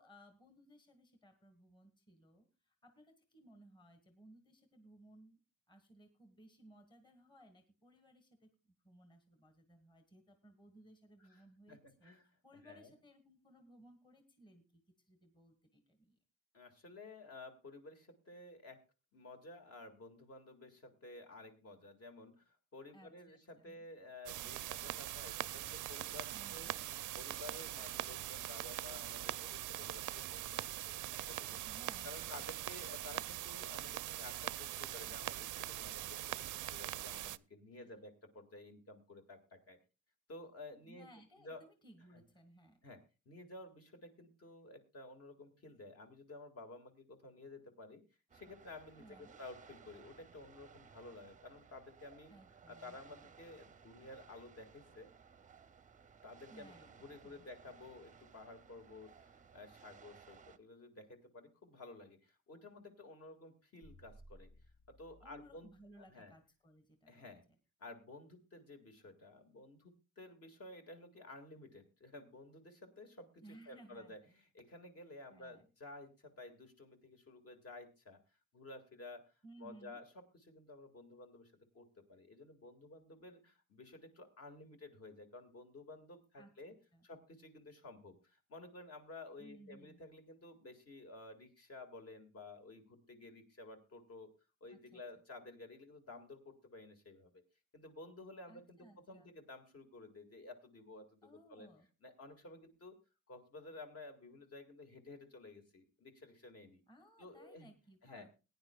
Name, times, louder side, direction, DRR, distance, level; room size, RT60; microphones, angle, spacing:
voice 1, 0.0-5.4 5.7-12.1 12.4-16.2 22.9-23.4 23.6-23.8 26.3-26.8 31.6-32.4 32.7-32.8 37.7-38.0 40.8-42.8 49.0-49.4 52.3-53.2 56.5-56.9 57.2-57.5 65.2-67.4 73.4-74.4 75.3-75.7 79.4-80.0 86.4-87.1 89.4-90.0 94.7-95.0 98.5-99.3 101.2-101.9 106.9-108.3, right 1 dB, 15° left, 7 dB, 1.3 m, -61 dB
voice 2, 11.3-12.3 12.6-12.9 16.5-18.8 19.1-26.7 27.2-31.7 32.0-39.8 40.3-41.1 41.4-41.6 42.8-43.0 43.3-48.0 48.3-52.3 52.7-55.1 56.2-64.5 64.9-65.7 66.1-66.3 67.1-67.4 67.8-74.2 74.5-78.2 78.5-79.3 79.6-86.7 87.0-94.3 94.6-97.4 97.7-101.7 102.0-103.0 103.3-106.8 107.2-107.7 108.0-108.3, left 2 dB, 50° left, 5 dB, 1.9 m, -53 dB
sound 1, 24.3-37.4, right 14 dB, 90° right, 0.5 m, -42 dB
sound 2, 48.3-60.6, right 6 dB, 25° right, 0.5 m, -60 dB
sound 3, 63.8-66.2, equal, 80° left, 3.1 m, -61 dB
20.5 x 9.9 x 2.3 m, 0.29 s
wide cardioid pair, 180°, 30 cm